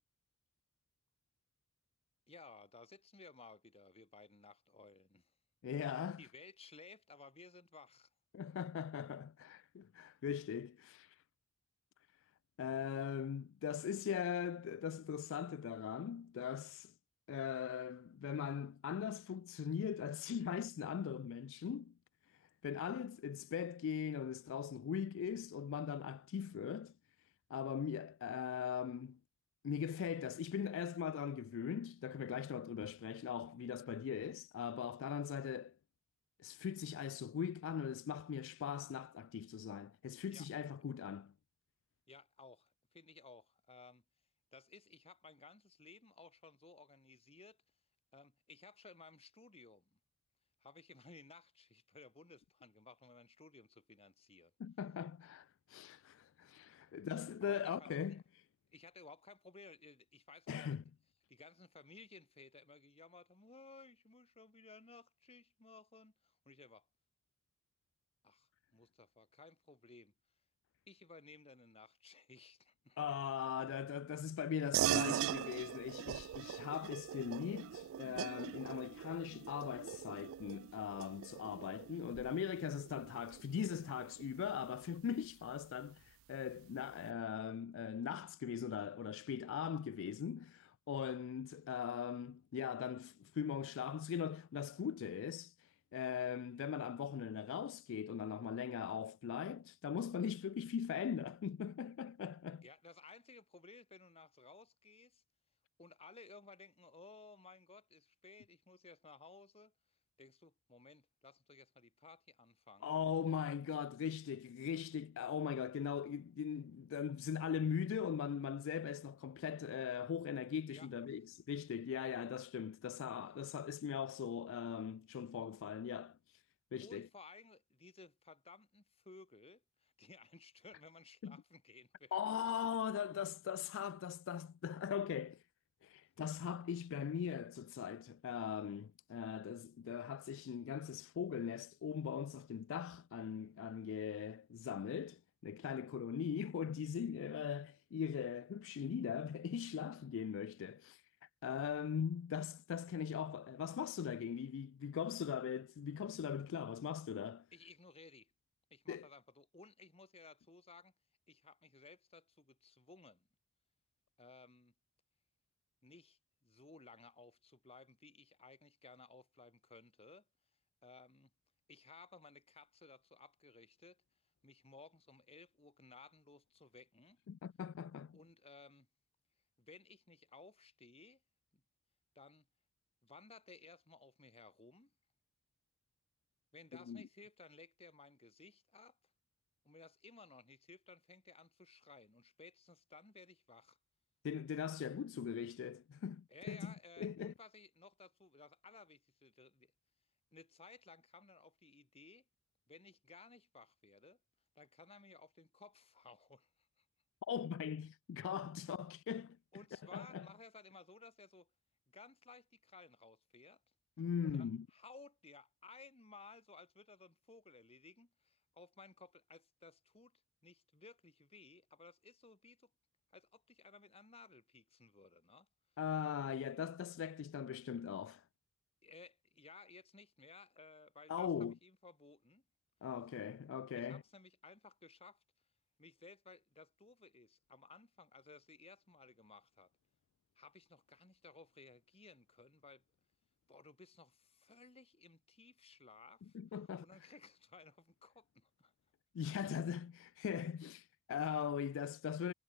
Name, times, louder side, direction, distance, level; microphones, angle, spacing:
voice 1, 2.3-5.3 5.9-8.1 40.3-40.5 42.1-44.0 44.5-47.6 48.1-50.0 50.6-54.5 57.4-58.2 58.7-60.8 61.3-66.9 68.2-70.1 70.9-73.0 102.6-105.2 105.8-109.7 110.2-112.9 120.7-121.2 126.8-132.1 157.5-158.3 158.7-160.9 161.3-163.3 164.2-164.7 165.8-170.2 170.8-171.3 171.7-174.0 174.4-177.2 178.1-178.9 179.6-181.2 182.1-182.5 183.0-184.9 186.5-189.0 189.6-193.8 196.3-199.7 200.3-202.2 202.7-204.2 204.5-206.5 206.8-206.9 209.5-211.5 211.9-213.6 214.2-220.1 220.4-222.7 223.1-225.5 228.8-232.4 233.7-235.2 235.8-239.7 240.4-242.8 243.5-248.7, left 4 dB, 30° left, 1.5 m, -58 dB
voice 2, 5.6-6.2 8.3-11.2 12.6-16.9 17.3-21.9 22.6-26.9 27.5-29.2 29.6-35.7 36.4-41.3 54.6-58.4 60.5-60.8 73.0-102.6 112.8-126.4 126.7-127.1 131.2-131.4 132.1-135.4 135.8-151.0 151.4-157.5 158.9-159.1 177.3-178.2 186.9-187.0 194.2-197.3 207.3-209.4 209.9-210.3 214.0-214.7 225.8-228.2 231.1-231.5 232.8-234.0 246.3-246.8 249.1-252.3, left 8 dB, 65° left, 0.3 m, -40 dB
sound 1, 74.7-84.6, right 11 dB, 65° right, 0.3 m, -41 dB
head